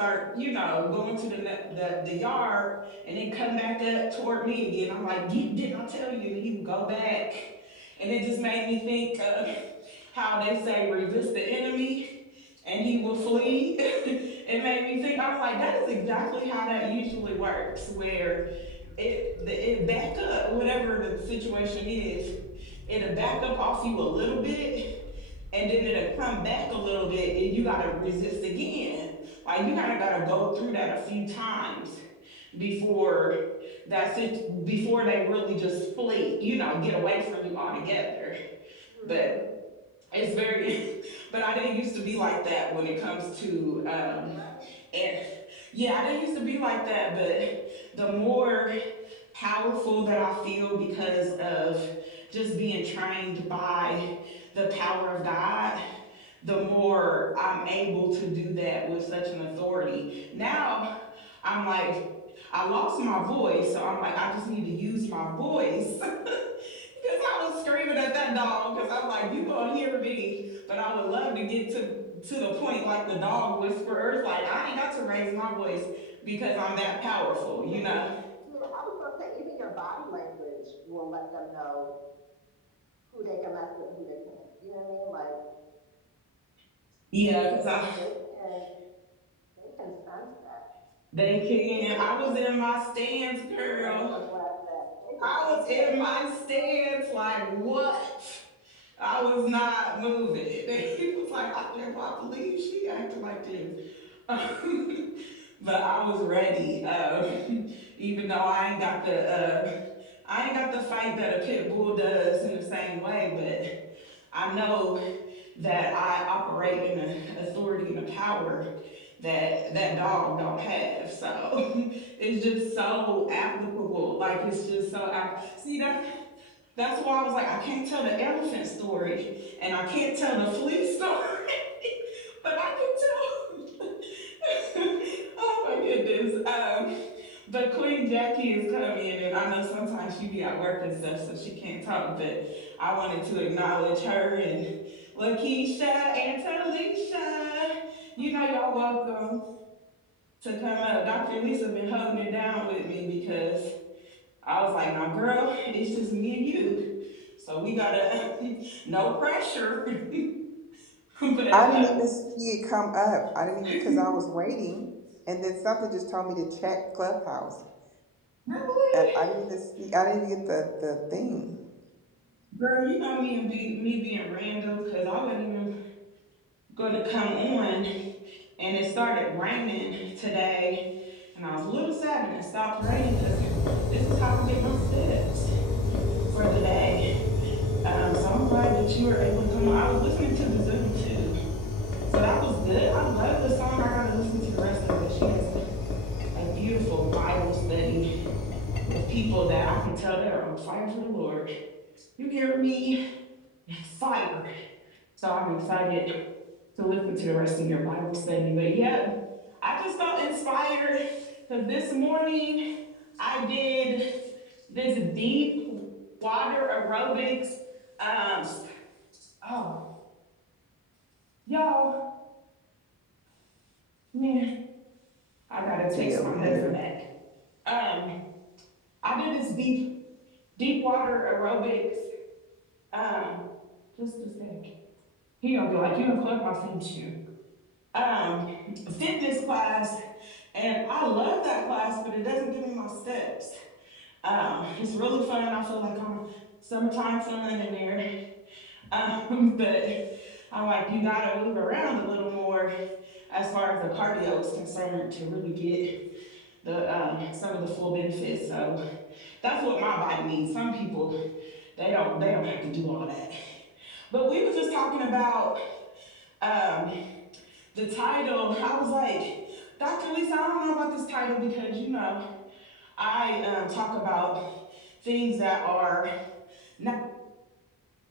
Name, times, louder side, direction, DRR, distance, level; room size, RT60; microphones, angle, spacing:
voice 1, 0.0-39.3 40.1-62.0 62.4-71.9 72.2-78.1 87.1-88.0 91.1-94.2 95.2-126.5 126.8-133.6 134.0-149.4 150.4-153.7 154.0-154.1 154.5-160.2 160.8-161.8 163.6-164.0 168.5-169.2 172.6-175.8 176.8-185.6 185.9-186.0 186.3-187.6 187.8-191.4 192.1-195.7 196.3-198.3 198.9-201.6 202.2-203.2 203.7-204.7 205.2-206.2 206.8-209.1 209.6-212.8 213.2-214.3 214.7-215.8 216.2-217.5 218.0-218.7 219.4-219.7 221.5-222.0 224.1-224.5 225.5-226.9 227.6-228.1 229.0-229.8 230.6-232.0 232.9-233.4 234.0-234.6 235.4-237.1 237.9-267.2 267.4-276.9, right 1 dB, 85° right, -7 dB, 0.9 m, -28 dB
voice 2, 13.0-13.6 38.9-39.5 44.1-44.7 77.3-78.0 78.4-81.9 83.1-85.4 88.0-88.7 89.6-90.6 91.7-92.3 93.7-95.9 96.4-96.7 123.0-123.5 125.2-125.5 125.7-126.2 148.2-149.3, right 1 dB, 45° right, 2 dB, 0.8 m, -38 dB
sound 1, 17.1-29.6, left 1 dB, 65° right, 1.2 m, -44 dB
voice 3, 161.5-164.9 165.3-167.5 168.9-171.6 226.0-226.8, right 1 dB, 5° right, 3 dB, 0.4 m, -28 dB
sound 2, 182.8-199.9, left 2 dB, 55° left, 0.6 m, -28 dB
3.3 x 2.9 x 3.1 m, 1.1 s
cardioid pair, 45°, 38 cm